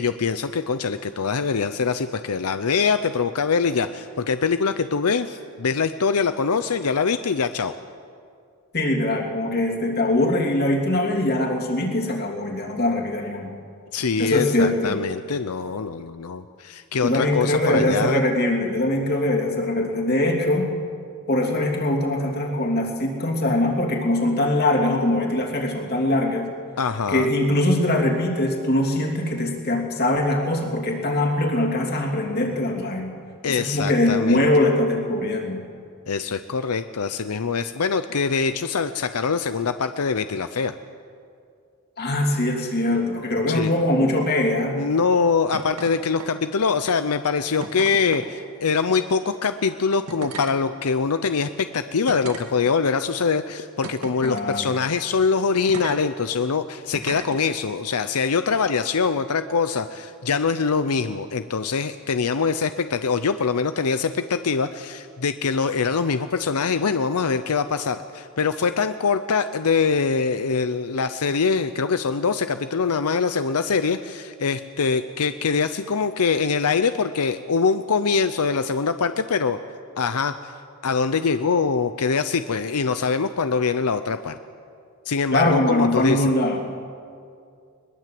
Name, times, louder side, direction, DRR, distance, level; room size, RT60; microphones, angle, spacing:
voice 1, 0.0-7.7 13.9-18.2 26.8-27.3 33.4-34.4 36.1-40.7 43.5-43.7 44.7-79.6 80.0-80.5 80.8-84.4 85.1-86.3, left 5 dB, 85° left, 10 dB, 0.7 m, -23 dB
voice 2, 8.7-13.5 14.2-15.0 17.0-20.7 21.3-26.5 27.1-33.1 33.5-35.6 42.0-44.8 54.2-54.7 85.3-86.6, left 1 dB, 45° left, 0 dB, 3.0 m, -22 dB
sound 1, 45.5-45.9 46.2-46.6 47.6-48.3 49.3-49.5 50.1-50.6 51.2-51.4 52.1-53.0 53.8-54.5 55.7-56.0 56.9-57.4 58.5-58.6, right 3 dB, 80° right, 2.0 m, -36 dB
21.5 x 21.0 x 7.7 m, 2.3 s
head